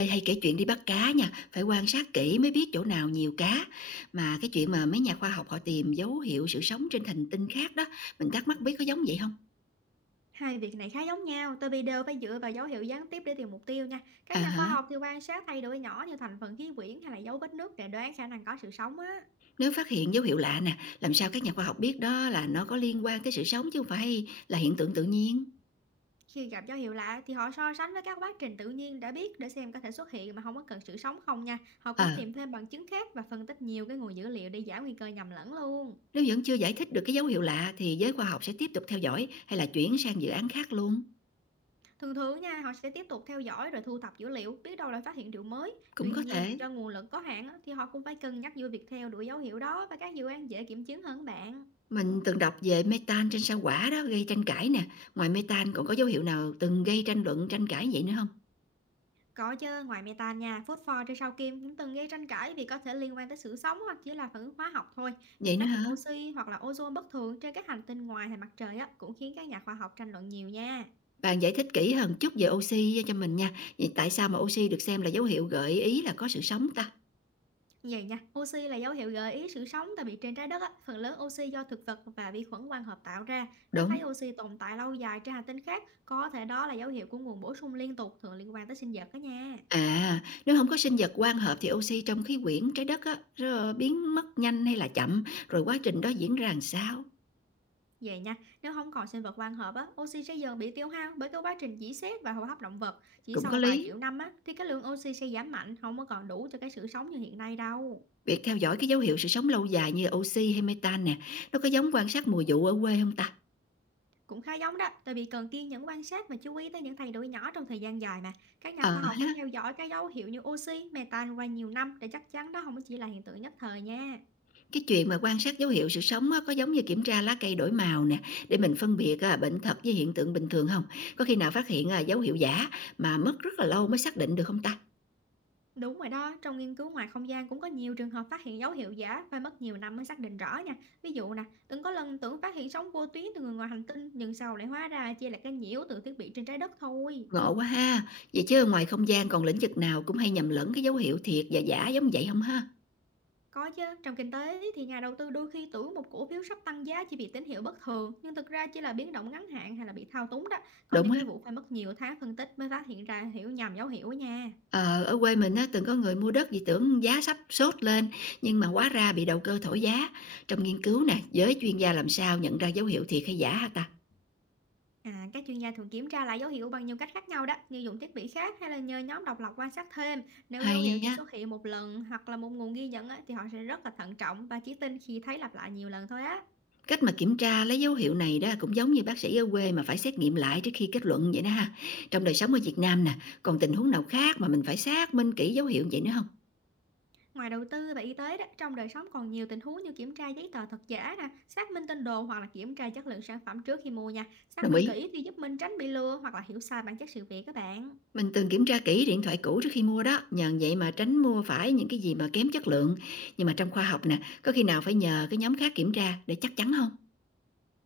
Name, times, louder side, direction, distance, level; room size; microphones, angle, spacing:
voice 1, 0.0-9.3 14.3-14.8 19.6-25.5 32.0-32.2 36.1-41.0 46.0-46.6 51.9-58.3 65.4-66.0 71.2-76.9 83.7-84.0 89.7-97.0 103.3-103.9 108.3-113.3 118.8-119.4 124.7-134.8 147.3-152.6 160.9-161.2 164.7-173.9 180.6-181.2 186.9-196.3 204.6-204.9 208.1-216.9, left 4 dB, 45° left, 0.4 m, -28 dB
voice 2, 10.3-19.3 26.3-36.0 42.0-45.7 46.0-51.7 59.4-70.9 77.8-89.6 98.0-108.0 114.3-124.2 135.8-147.3 153.5-164.6 175.0-186.4 197.3-208.0, right 3 dB, 65° right, 0.6 m, -38 dB
12.5 x 5.0 x 4.1 m
head